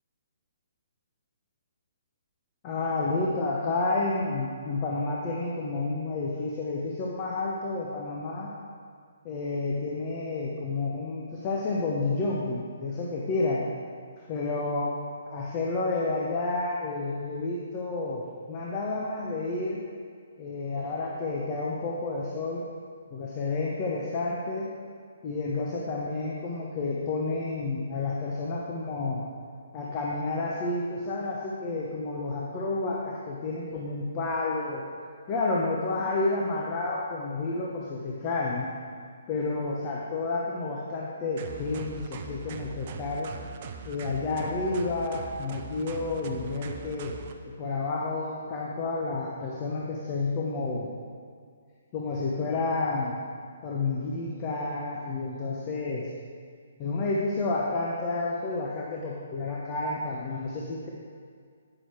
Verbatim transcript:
Ah, listo. Acá en, en Panamá tienen como un edificio, el edificio más alto de Panamá eh, tiene como un, tú sabes, el bungee jumping, de eso que tiran, pero hacerlo desde allá eh, he visto, me han dado ganas de ir eh, ahora que, que haga un poco de sol, porque se ve interesante y entonces también como que ponen a las personas como a caminar así, tú sabes, así que como los acróbatas que tienen como un palo. Claro, no te vas a ir amarrado con los hilos por si te caes, ¿no? Pero, o sea, todo da como bastante cringe, así como que estar eh, allá arriba, metido y ver que por abajo están todas las personas que se ven como, como si fueran hormiguitas y entonces es un edificio bastante alto y bastante popular acá en Panamá. No sé si te...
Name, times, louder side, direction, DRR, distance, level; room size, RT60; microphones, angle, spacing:
voice 1, 2.6-8.5 9.2-13.7 14.3-15.0 15.3-19.9 20.4-22.7 23.1-24.7 25.2-29.3 29.7-34.9 35.3-38.7 39.3-43.3 43.8-47.2 47.6-50.9 51.9-53.2 53.6-56.1 56.8-60.9, left 3 dB, 30° left, -3 dB, 1.1 m, -30 dB
sound 1, 41.4-47.3, right 5 dB, 45° right, 0.6 m, -41 dB
8.8 x 6.2 x 4.6 m, 2.1 s
figure-of-eight pair, 135°, 0 cm